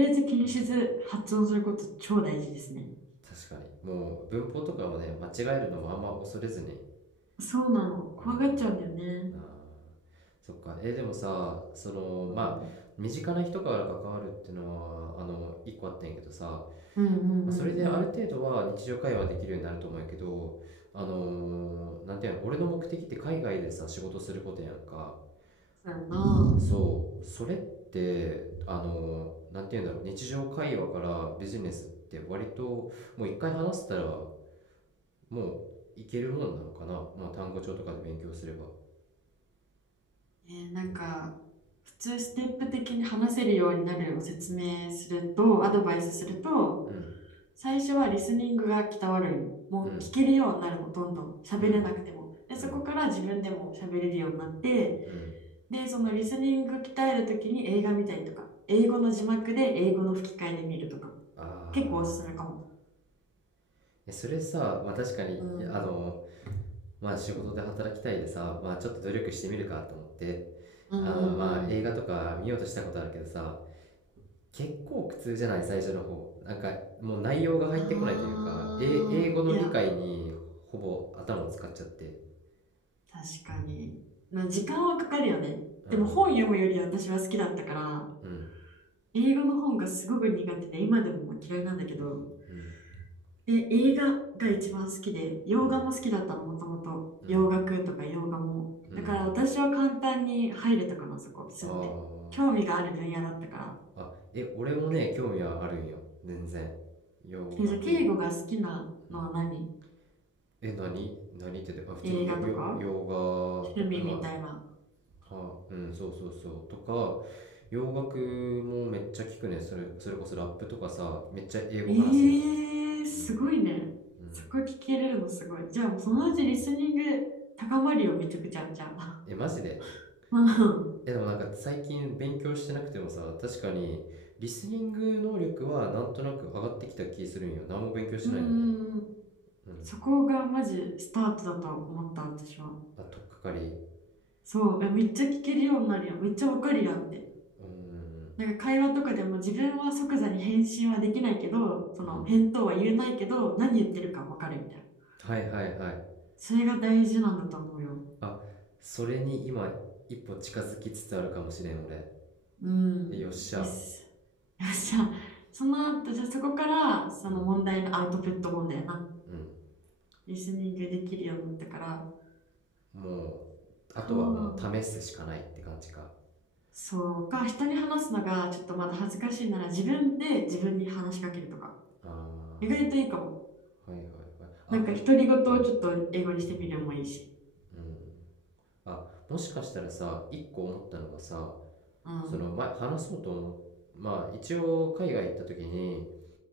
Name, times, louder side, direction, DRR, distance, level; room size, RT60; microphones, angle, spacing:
voice 1, 0.0-1.7 2.0-2.9 7.4-9.3 12.2-12.4 17.0-18.0 25.8-26.8 40.5-41.3 42.0-46.8 47.6-52.2 52.5-55.2 55.7-58.2 58.7-60.8 61.7-62.5 65.4-65.7 66.4-66.5 70.9-71.7 77.8-79.7 83.1-83.9 84.3-85.6 85.9-88.0 89.1-92.2 92.6-92.9 93.5-94.1 94.4-97.0 97.3-98.6 98.9-101.7 102.3-103.7 107.6-108.8 109.1-109.7 112.0-112.8 113.8-114.5 121.9-123.8 124.3-127.2 127.6-129.2 129.8-129.9 130.3-130.8 138.2-139.0 139.8-140.9 141.1-142.7 144.5-147.0 148.4-154.7 156.4-158.0 162.6-163.2 163.5-163.7 164.6-169.0 170.3-172.0 173.9-174.7 176.8-181.5 182.6-183.3 184.7-187.2 192.0-192.4, right 1 dB, 65° right, 0 dB, 1.2 m, -28 dB
voice 2, 3.2-6.8 8.2-8.5 9.3-17.0 17.5-25.1 25.5-25.7 26.7-27.6 27.9-34.3 35.3-35.5 36.0-38.7 46.9-47.1 49.8-50.1 51.6-51.8 52.6-52.8 55.0-55.3 61.4-62.1 64.1-66.6 67.0-73.9 74.5-80.4 80.7-82.2 85.8-86.2 88.2-88.5 92.5-92.7 95.6-95.8 97.2-97.5 98.9-99.3 101.6-102.4 104.0-104.1 104.3-106.7 107.2-108.0 109.1-109.2 110.6-113.7 113.9-114.2 115.3-122.4 123.1-123.3 124.2-124.5 129.3-129.8 131.1-138.7 139.7-139.9 143.1-143.8 147.6-148.3 152.0-152.2 155.2-156.0 158.2-159.7 160.3-162.0 163.1-163.7 167.3-167.5 169.3-169.5 172.9-173.4 173.9-176.1 182.0-182.7 183.8-185.0 185.5-185.6 187.7-188.2 188.9-191.5 192.2-193.5 193.9-196.0, right 2 dB, 35° right, 1 dB, 0.5 m, -35 dB
6.2 x 3.0 x 2.5 m, 0.93 s
cardioid pair, 60°, 35 cm